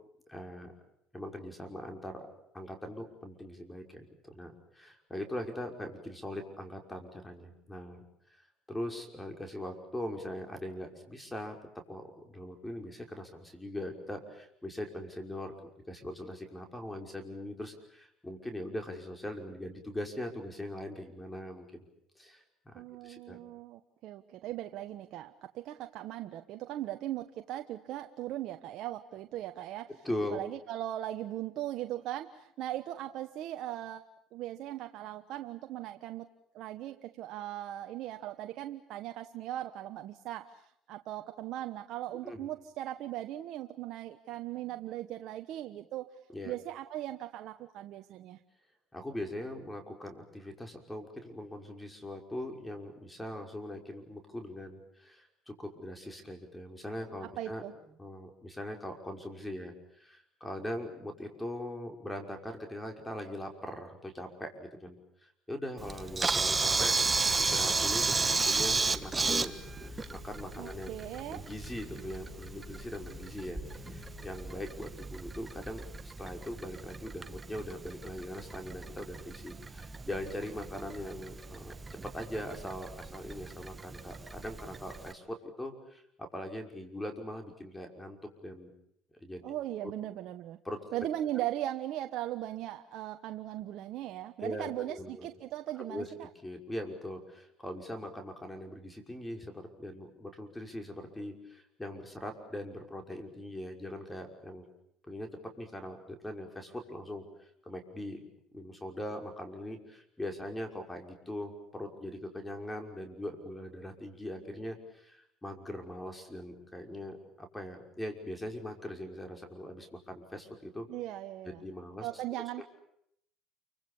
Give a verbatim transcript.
eee, emang kerjasama antar angkatan tuh penting sih, baik kayak gitu. Nah, kayak gitulah kita kayak bikin solid angkatan caranya. Nah, terus, eee, dikasih waktu misalnya ada yang nggak bisa tetap wa dalam waktu ini biasanya kena sanksi juga. Kita biasanya dipanggil senior, dikasih konsultasi, "Kenapa kamu nggak bisa begini?" Terus mungkin ya udah kasih sosial dengan diganti tugasnya, tugasnya yang lain kayak gimana mungkin. Nah gitu sih, Kak. Oh, oke oke. Tapi balik lagi nih, Kak, ketika Kakak mandek itu kan berarti mood kita juga turun ya, Kak, ya, waktu itu ya, Kak, ya? Betul. Apalagi kalau lagi buntu gitu kan. Nah itu apa sih, eee, biasanya yang Kakak lakukan untuk menaikkan mood lagi kecua eee, ini ya, kalau tadi kan tanya ke senior kalau nggak bisa, atau ke teman. Nah kalau untuk Mhm. mood secara pribadi nih, untuk menaikkan minat belajar lagi gitu, Iya. biasanya apa yang Kakak lakukan biasanya? Aku biasanya melakukan aktivitas atau mungkin mengkonsumsi sesuatu yang bisa langsung naikin mood-ku dengan cukup drastis kayak gitu ya. Misalnya kalau Apa misalnya, itu? eee, misalnya kalau konsumsi ya, kadang mood itu berantakan ketika kita lagi laper atau capek gitu kan. Ya udah kalau lagi lapar atau capek, istirahat dulu dengan waktunya masing-masing tuh makan makanan yang Oke. bergizi tentunya, penuh nutrisi dan bergizi ya, yang baik buat tubuh itu kadang setelah itu balik lagi udah mood-nya udah balik lagi karena stamina kita udah terisi. Jangan cari makanan yang, eee, cepet aja asal asal ini, asal makan, Kak. Kadang karena kalau fast food itu apalagi yang tinggi gula tuh malah bikin kayak ngantuk dan, eee, jadi Oh iya, perut bener bener bener. perut Berarti kesakitan. menghindari yang ini ya, terlalu banyak, eee, kandungan gulanya ya? Berarti Iya, karbonya kandungan sedikit gitu atau gimana karbonya sih, Kak? sedikit. Iya betul. Kalau bisa makan makanan yang bergizi tinggi sepert dan bernutrisi seperti yang berserat dan berprotein tinggi ya. Jangan kayak yang pengennya cepet nih karena deadline ya fast food langsung ke McD, minum soda, makan ini. Biasanya kalau kayak gitu perut jadi kekenyangan dan juga gula darah tinggi akhirnya mager, males dan kayaknya apa ya, ya biasanya sih mager sih yang saya rasakan habis makan fast food itu Iya iya iya. jadi males terus Kekenyangan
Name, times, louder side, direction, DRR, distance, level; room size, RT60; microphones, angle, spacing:
voice 1, 0.3-0.7 1.1-2.3 2.5-8.0 8.4-11.6 11.9-21.7 22.2-23.4 29.9-30.4 42.2-42.4 46.3-46.6 48.9-57.6 58.0-67.0 67.4-69.5 69.8-70.9 71.3-73.6 73.8-81.7 82.0-88.2 88.4-88.7 89.2-89.4 89.8-89.9 90.6-90.8 94.4-95.3 95.9-96.1 96.4-104.7 105.0-105.3 105.6-107.2 107.6-108.2 108.5-120.9 121.4-122.1 122.6-122.7, left 1 dB, 10° left, 5 dB, 5.7 m, -41 dB
voice 2, 22.7-29.9 30.3-34.0 34.3-36.3 36.5-46.1 46.4-48.4 57.2-57.7 70.6-71.5 89.4-90.6 90.9-96.3 120.9-121.6 122.0-122.6, right 13 dB, 70° right, 6 dB, 1.3 m, -39 dB
Camera, 65.8-85.1, right 4 dB, 25° right, 1.5 m, -34 dB
Engine, 68.6-74.4, left 11 dB, 90° left, 1.7 m, -51 dB
29.0 x 25.0 x 7.3 m, 0.72 s
supercardioid pair, 95°, 0 cm